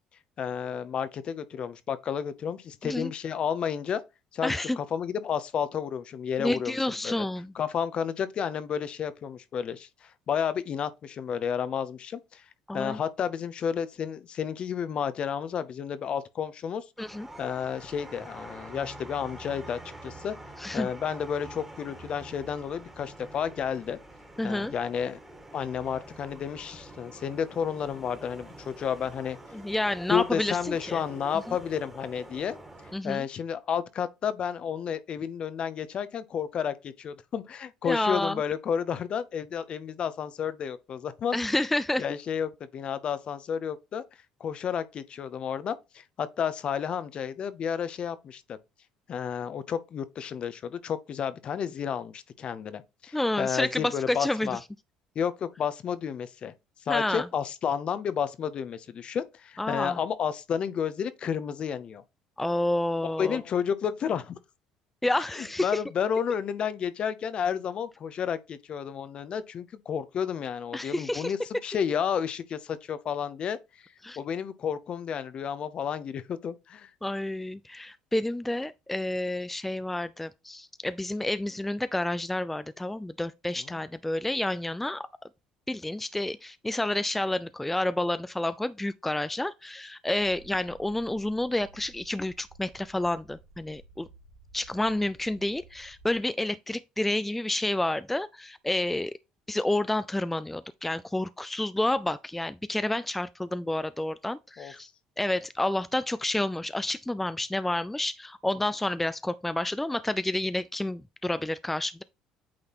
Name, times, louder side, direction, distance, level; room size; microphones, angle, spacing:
voice 1, 0.4-4.0 4.3-6.8 7.0-7.3 7.5-12.4 12.7-16.8 17.4-20.4 20.7-24.0 24.4-25.2 25.5-29.4 30.1-32.6 33.0-41.4 42.0-44.0 44.4-48.6 49.1-54.6 55.1-56.5 56.9-62.0 63.2-64.4 65.4-73.6 74.2-76.9 83.6-83.7 104.6-104.7, left 7 dB, 50° left, 0.8 m, -31 dB
voice 2, 4.4-4.8 6.4-7.5 12.7-13.0 17.0-17.3 20.6-20.9 24.4-24.7 29.5-30.6 30.8-31.0 31.5-31.6 32.9-33.3 37.8-38.4 41.3-42.0 53.1-54.6 56.9-57.2 59.6-60.0 62.4-63.4 65.0-65.8 70.7-71.3 74.0-74.2 77.0-85.0 85.7-94.1 94.5-99.1 99.5-104.9 105.2-112.0, left 1 dB, 5° left, 0.3 m, -29 dB
sound 1, 17.0-32.9, right 1 dB, 10° right, 1.9 m, -46 dB
sound 2, 90.2-96.2, right 2 dB, 90° right, 1.4 m, -55 dB
8.6 x 3.9 x 3.0 m
supercardioid pair, 80°, 2 cm